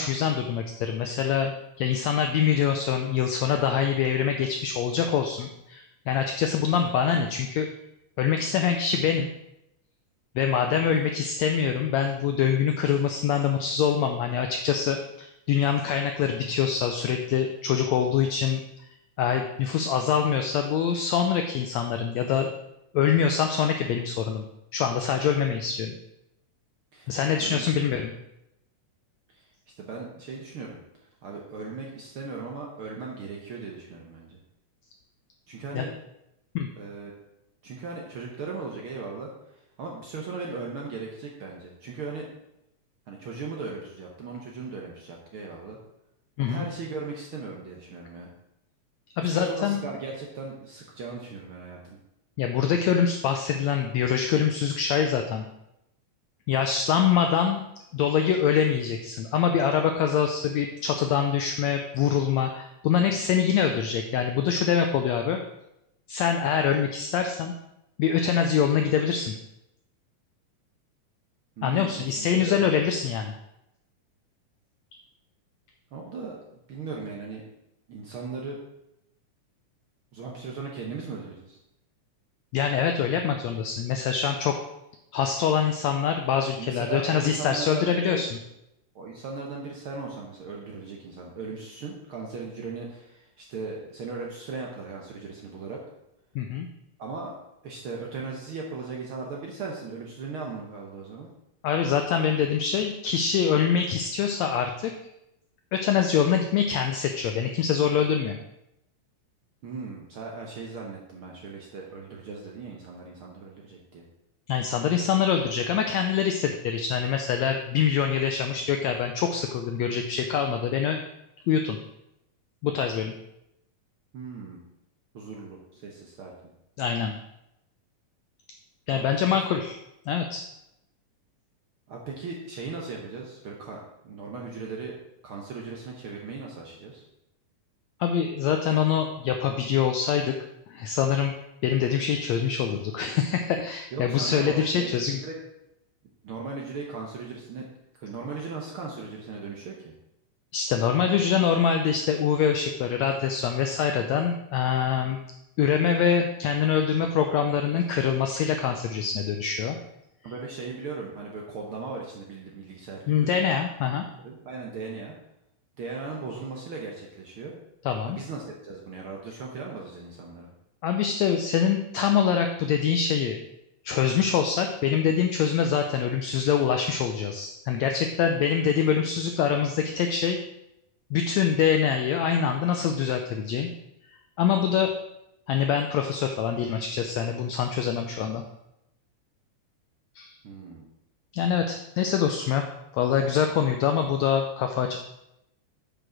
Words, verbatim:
şu yüzden durdurmak isterim. Mesela ya insanlar bir milyon son, yıl sonra daha iyi bir evrime geçmiş olacak olsun. Yani açıkçası bundan bana ne? Çünkü ölmek istemeyen kişi benim. Ve madem ölmek istemiyorum, ben bu döngünün kırılmasından da mutsuz olmam. Hani açıkçası dünyanın kaynakları bitiyorsa, sürekli çocuk olduğu için e, nüfus azalmıyorsa bu sonraki insanların ya da ölmüyorsam sonraki benim sorunum. Şu anda sadece ölmemeyi istiyorum. Sen ne düşünüyorsun bilmiyorum. İşte ben şey düşünüyorum. Abi ölmek istemiyorum ama ölmem gerekiyor diye düşünüyorum bence. Çünkü hani Ya, hı, e, çünkü hani çocuklarım olacak eyvallah. Ama bir süre sonra benim ölmem gerekecek bence. Çünkü hani hani çocuğumu da ölümsüz yaptım, onun çocuğunu da ölümsüz yaptık eyvallah. hı Ama hı. her şeyi görmek istemiyorum diye düşünüyorum ya. Abi Bir süre sonra zaten sıkar, gerçekten sıkacağını düşünüyorum ben hayatım. ya buradaki ölümsüz bahsedilen biyolojik ölümsüzlük şey zaten. Yaşlanmadan dolayı ölemeyeceksin. Ama bir araba kazası, bir çatıdan düşme, vurulma bunların hepsi seni yine öldürecek. Yani bu da şu demek oluyor abi. Sen eğer ölmek istersen bir ötenazi yoluna gidebilirsin. Anlıyor musun? Hmm, İsteğin üzerine evet. ölebilirsin yani. Ama o da bilmiyorum yani hani insanları o zaman bir süre sonra kendimiz mi öldüreceğiz? Yani evet öyle yapmak zorundasın. Mesela şu an çok hasta olan insanlar bazı ülkelerde Mesela o ötenazi isterse insanlardan biri öldürebiliyorsun. o insanlardan biri sen olsan mesela öldürülecek insan. Ölümsüzsün. Kanser hücreni işte seni ölümsüz falan yaptılar kanser hücresini bularak. Hı hı. Ama işte ötenazisi yapılacak insanlardan biri sensin. Ölümsüzlüğün ne anlamı kaldı o zaman? Abi zaten benim dediğim şey kişi ölmek istiyorsa artık ötenazi yoluna gitmeyi kendi seçiyor. Beni kimse zorla öldürmüyor. Hmm, sen şey zannettim ben şöyle işte öldüreceğiz dedin ya insanlar insanları öldürecek diye. Yani insanlar insanları öldürecek ama kendileri istedikleri için. Hani mesela bir milyon yıl yaşamış diyor ki "Ya ben çok sıkıldım görecek bir şey kalmadı beni uyutun." Bu tarz benim. Hmm, huzurlu, sessiz, sakin. Aynen. Yani bence Mantıklı. makul. Evet. Abi peki şeyi nasıl yapacağız? Böyle ka- normal hücreleri kanser hücresine çevirmeyi nasıl aşacağız? Abi zaten onu yapabiliyor olsaydık sanırım benim dediğim şeyi çözmüş olurduk. Yok Ya bu sen söylediğim normal şey şey çözüm. direkt normal hücreyi kanser hücresine normal hücre nasıl kanser hücresine dönüşüyor ki? İşte normal hücre normalde işte U V ışıkları, radyasyon vesaireden eee, üreme ve kendini öldürme programlarının kırılmasıyla kanser hücresine dönüşüyor. Böyle şeyi biliyorum. Hani böyle kodlama var içinde bildi- bilgisayar gibi. D N A, aha, Aynen D N A. D N A'nın bozulmasıyla gerçekleşiyor. Ha, tamam. biz nasıl yapacağız bunu ya? Radyasyon falan mı basacağız insanlara? Abi işte senin tam olarak bu dediğin şeyi çözmüş olsak benim dediğim çözüme zaten ölümsüzlüğe ulaşmış olacağız. Hani gerçekten benim dediğim ölümsüzlükle aramızdaki tek şey bütün D N A'yı aynı anda nasıl düzeltebileceğim. Ama bu da hani ben profesör falan değilim açıkçası. Hani bunu sana çözemem şu anda. Hmm. Yani evet. Neyse dostum ya. Vallahi güzel konuydu ama bu da kafa açan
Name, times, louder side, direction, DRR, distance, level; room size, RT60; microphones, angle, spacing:
voice 1, 0.0-7.7 8.2-9.3 10.3-18.6 19.2-22.5 22.9-24.4 24.7-25.9 27.1-28.1 35.7-35.8 36.5-36.7 46.4-46.7 49.2-49.8 52.4-55.4 56.5-57.6 57.9-65.4 66.1-67.5 68.0-69.3 71.6-73.3 82.5-84.6 85.1-88.4 96.3-96.7 101.6-104.9 105.7-108.4 114.5-121.0 121.5-121.8 122.6-123.1 126.8-127.1 128.9-129.8 130.1-130.4 138.0-140.3 140.7-141.3 141.6-145.2 150.5-155.2 155.6-159.8 163.1-164.0 167.8-168.2 170.8-173.4 173.8-180.4 181.1-183.7 184.4-184.9 185.5-188.4 190.2-190.3 191.3-192.6 192.9-195.0, left 8 dB, 80° left, 5 dB, 1.5 m, -24 dB
voice 2, 26.9-27.9 29.3-29.5 29.8-34.4 35.5-35.9 36.8-37.1 37.6-42.3 43.1-45.8 46.4-48.3 49.2-51.8 71.6-72.7 72.9-73.0 75.9-76.4 76.7-77.4 77.9-78.6 80.1-81.6 86.6-88.3 88.9-95.8 97.0-97.4 97.6-101.3 109.6-114.1 124.1-124.6 125.1-126.3 128.9-129.4 131.9-134.9 135.2-137.0 143.9-144.9 145.2-145.3 146.2-147.7 148.0-149.9 160.2-163.3 164.2-165.1 165.8-167.6 168.0-170.5 187.8-188.1 190.4-190.8, right 4 dB, 70° right, -1 dB, 1.3 m, -38 dB
7.9 x 5.1 x 6.1 m, 0.84 s
omnidirectional pair, 3.7 m